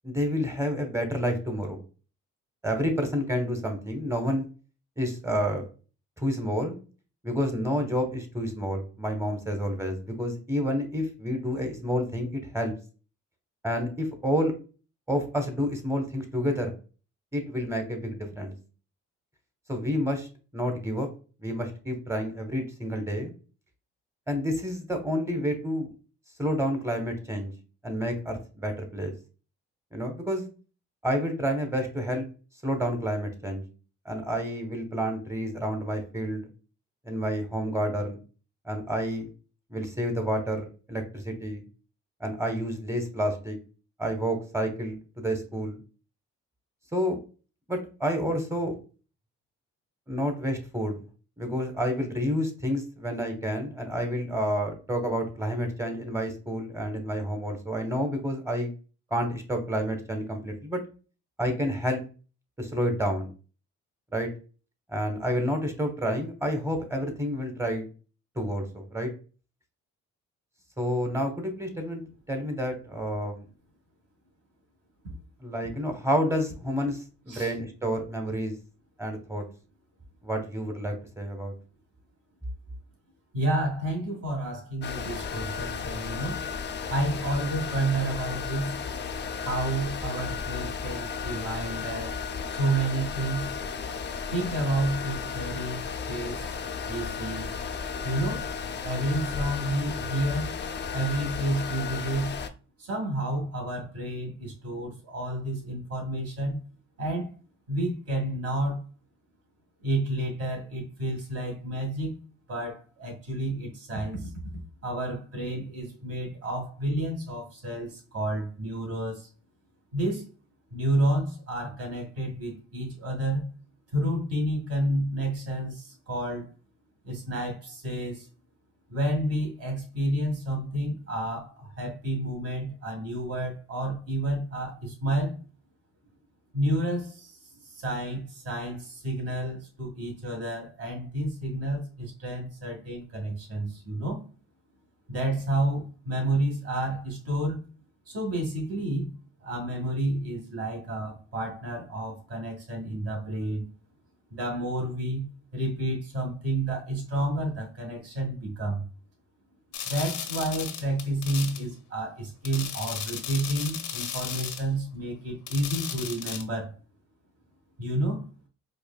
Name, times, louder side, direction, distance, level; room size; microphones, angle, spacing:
voice 1, 0.0-1.8 2.6-4.4 5.0-5.7 6.2-6.8 7.2-12.7 13.6-14.5 15.1-16.7 17.3-18.5 19.7-20.3 20.5-21.1 21.4-23.3 24.3-25.9 26.4-27.5 27.8-29.1 29.9-30.5 31.0-32.2 32.6-33.6 34.0-36.5 37.0-38.2 38.6-39.3 39.7-41.6 42.2-43.6 44.0-45.8 46.9-47.2 47.7-48.7 50.1-51.0 51.4-58.7 59.1-60.8 61.4-62.0 62.6-63.3 64.1-64.3 64.9-67.9 68.4-69.1 70.8-73.4 75.4-78.5 79.0-79.4 80.2-81.5, equal, 10° right, 1.1 m, -29 dB
voice 2, 83.3-86.4 86.9-88.8 89.4-92.1 92.5-93.6 94.3-95.8 96.1-96.6 96.8-97.5 98.0-98.5 98.8-100.5 100.9-102.4 102.8-106.6 107.0-107.3 107.7-108.8 109.8-112.1 112.5-114.3 114.8-119.3 119.9-120.3 120.7-123.5 123.9-126.5 127.0-128.3 128.9-135.4 136.5-144.2 145.1-147.6 148.1-153.6 154.3-155.3 155.5-158.8 159.8-166.7 167.8-168.3, right 1 dB, 50° right, 1.7 m, -30 dB
sound 1, 84.8-102.5, left 6 dB, 35° left, 0.5 m, -34 dB
sound 2, 159.7-161.6 162.4-164.6 165.5-166.4, left 9 dB, 80° left, 0.7 m, -35 dB
4.7 x 2.6 x 2.3 m
cardioid pair, 90°, 30 cm